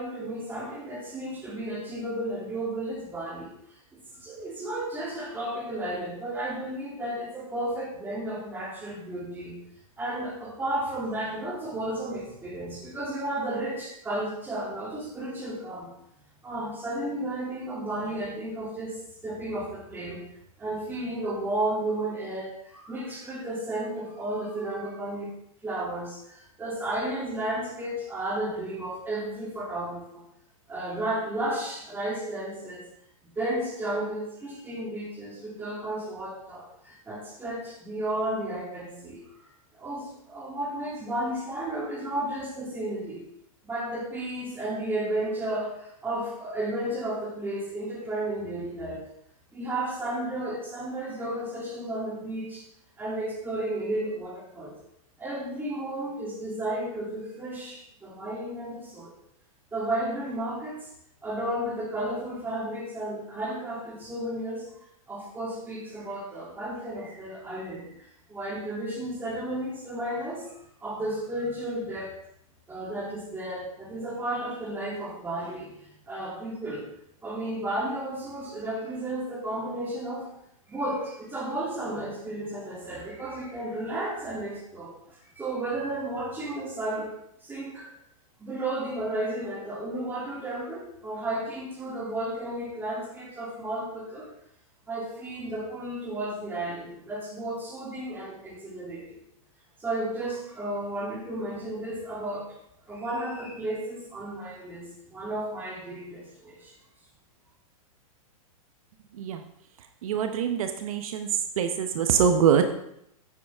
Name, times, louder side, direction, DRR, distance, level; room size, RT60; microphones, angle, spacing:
voice 1, 0.0-3.5 3.9-9.6 10.0-15.9 16.4-20.2 20.6-25.3 25.6-30.2 30.7-32.9 33.4-39.2 39.7-43.2 43.6-49.1 49.5-52.6 53.0-54.7 55.2-59.1 59.7-60.9 61.2-64.7 65.1-70.5 70.8-72.1 72.7-75.7 76.1-76.8 77.2-80.3 80.7-87.1 87.4-87.9 88.4-94.3 94.9-99.2 99.8-102.5 102.9-106.7, right 1 dB, 10° right, -3 dB, 2.8 m, -33 dB
voice 2, 110.0-111.3 111.6-112.7, right 7 dB, 70° right, 7 dB, 0.9 m, -24 dB
9.5 x 8.5 x 3.5 m, 0.75 s
hypercardioid pair, 140°, 18 cm